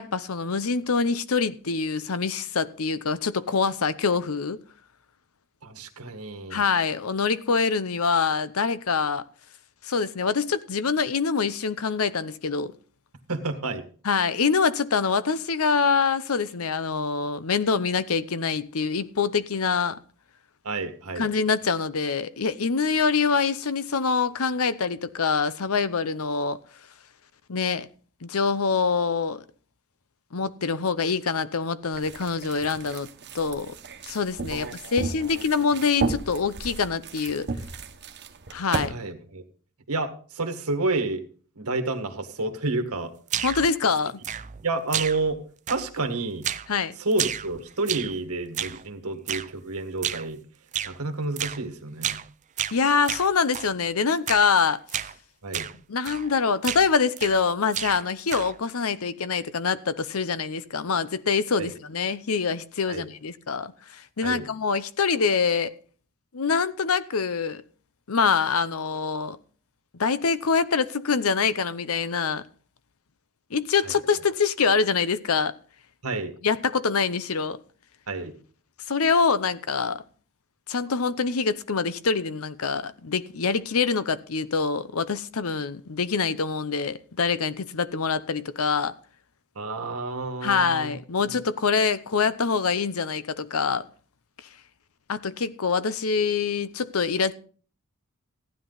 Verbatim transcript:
やっぱその無人島に一人っていう寂しさっていうか、ちょっと怖さ、恐怖、確かに。はい、を乗り越えるには、誰か、そうですね。私ちょっと自分の犬も一瞬考えたんですけど、はい。はい。犬はちょっとあの、私が、そうですね、あの、面倒を見なきゃいけないっていう一方的なはい。はい。感じになっちゃうので、いや、犬よりは一緒にその考えたりとか、サバイバルのね、情報を持ってる方がいいかなって思ったので、彼女を選んだのと、そうですね、やっぱ精神的な問題ちょっと大きいかなっていう、はい。はい。いや、それすごい大胆な発想というか、本当ですか？いや、あの、確かに、はい。そうですよ。一人で無人島っていう極限状態、なかなか難しいですよね。いやー、そうなんですよね。で、なんか、はい。なんだろう、例えばですけど、まあじゃあ、あの、火を起こさないといけないとかなったとするじゃないですか。まあ絶対そうはい。ですよね。火が必要はい。じゃないですか。で、なんかはい。もう一人で、なんとなく、まあ、あの、大体こうやったらつくんじゃないかなみたいな、一応はい。ちょっとした知識はあるじゃないですか。はい。やったことないにしろ。はい。それをなんか、ちゃんと本当に火がつくまで一人でなんか、で、やりきれるのかっていうと、私多分できないと思うんで、誰かに手伝ってもらったりとか、はい。もうちょっとこれ、こうやった方がいいんじゃないかとか、あと結構私、ちょっとイラ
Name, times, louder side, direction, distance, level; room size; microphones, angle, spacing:
voice 1, 0.0-4.6 6.5-9.2 9.8-12.7 14.0-20.0 21.2-26.6 27.5-27.9 28.2-29.4 30.3-33.1 33.3-33.7 34.0-37.5 38.5-38.9 43.4-44.2 46.7-46.9 52.7-54.8 55.9-65.7 66.3-67.6 68.1-69.4 69.9-72.4 73.5-75.6 76.4-77.6 78.9-80.0 80.7-88.9 90.4-93.9 95.1-97.3, left 5 dB, 75° left, 0.8 m, -25 dB
voice 2, 5.6-6.6 13.3-13.8 20.6-21.3 34.5-35.7 38.9-39.4 39.9-41.2 41.5-43.1 44.6-45.4 45.7-46.4 47.0-50.4 50.8-52.2 55.4-55.6 61.6-61.7 62.9-63.0 64.2-64.4 76.0-76.3 78.1-78.3 89.5-90.9 91.2-91.3, right 3 dB, 90° right, 1.7 m, -30 dB
sound 1, 31.9-38.9, right 3 dB, 50° right, 1.2 m, -34 dB
sound 2, 43.3-43.7 44.2-44.6 44.9-45.4 45.7-46.1 46.4-46.7 47.1-48.2 48.5-48.8 49.3-49.5 50.0-50.3 50.7-51.0 51.4-51.6 52.0-52.3 52.6-53.7 54.3-54.5 54.9-55.1 55.5-55.8 56.0-56.3 56.6-57.4 57.7-58.6, right 10 dB, 35° right, 0.4 m, -31 dB
15.5 x 10.0 x 3.9 m
head